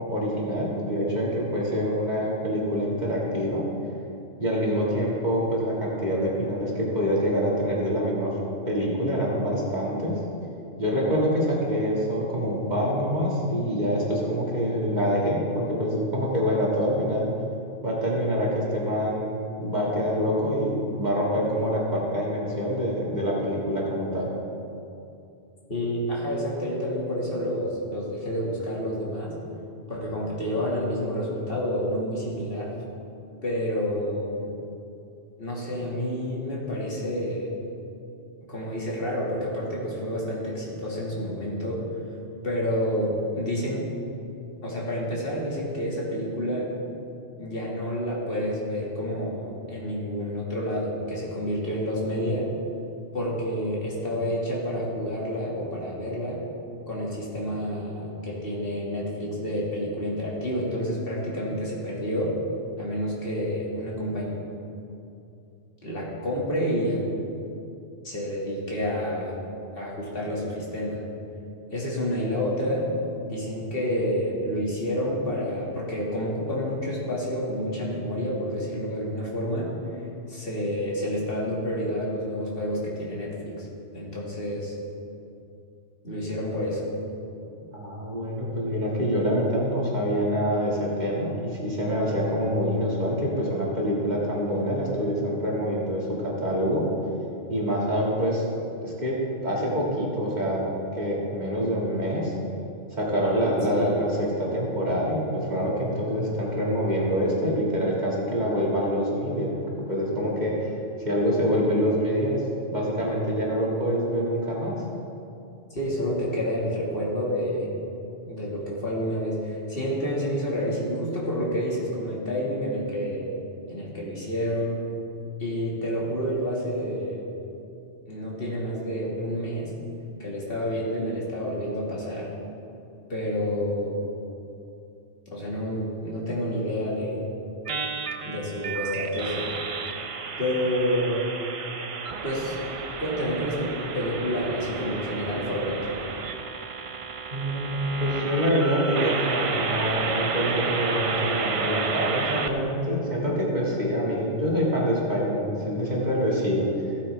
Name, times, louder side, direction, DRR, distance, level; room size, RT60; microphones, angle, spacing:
voice 1, 0.0-3.6 4.4-8.3 8.7-10.1 10.8-17.3 17.8-24.3 87.7-96.8 97.5-98.4 98.8-99.2 99.4-102.3 103.0-109.5 109.9-110.7 111.1-112.4 112.7-114.8 147.3-156.7, equal, 40° right, -5 dB, 1.9 m, -26 dB
voice 2, 25.7-29.4 29.9-32.7 33.4-34.5 35.4-37.5 38.5-41.8 42.4-43.8 44.6-46.7 47.4-52.5 53.1-56.4 56.9-62.4 62.8-64.3 65.8-67.0 68.0-69.3 69.8-71.0 71.7-72.9 73.2-79.7 80.3-83.7 83.9-84.7 86.0-86.9 103.7-104.0 115.7-117.7 118.3-123.3 123.7-124.8 125.4-127.2 128.1-129.7 130.2-132.3 133.1-134.0 135.3-137.2 138.2-139.5 140.4-141.2 142.2-142.6 143.0-145.9, equal, 50° left, -5 dB, 2.1 m, -29 dB
sound 1, 137.7-152.5, right 5 dB, 55° right, 0.3 m, -31 dB
15.0 x 8.4 x 3.3 m, 2.6 s
omnidirectional pair, 1.2 m